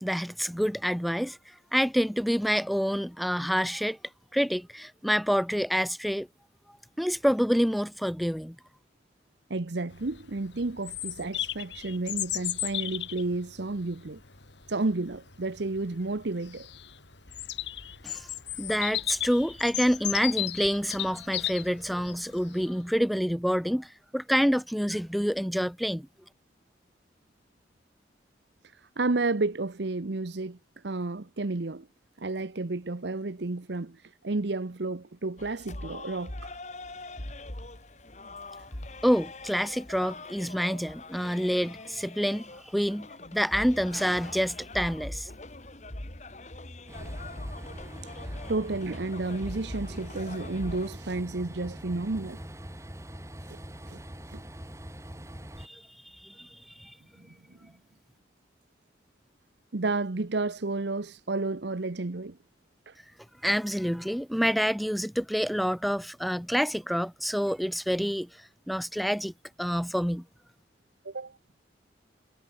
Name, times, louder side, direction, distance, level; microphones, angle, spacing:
voice 1, 0.0-4.0 4.3-6.3 7.0-8.6 18.0-18.3 18.6-26.1 39.0-45.3 55.6-56.9 63.4-69.3 69.6-70.2, equal, ahead, 0.4 m, -28 dB
voice 2, 9.5-14.2 14.7-16.7 28.7-30.6 30.8-31.9 32.2-36.5 47.0-47.1 48.2-52.4 53.5-53.6 53.9-54.0 54.3-54.4 57.2-57.7 59.7-62.4 62.9-63.0 71.0-71.4, right 3 dB, 70° right, 0.9 m, -31 dB
Bird vocalization bird call bird song, 9.9-22.6, left 13 dB, 70° left, 3.2 m, -36 dB
sound 1, 35.4-50.9, left 2 dB, 40° left, 2.2 m, -42 dB
Train, 46.9-55.7, equal, 15° right, 2.4 m, -43 dB
head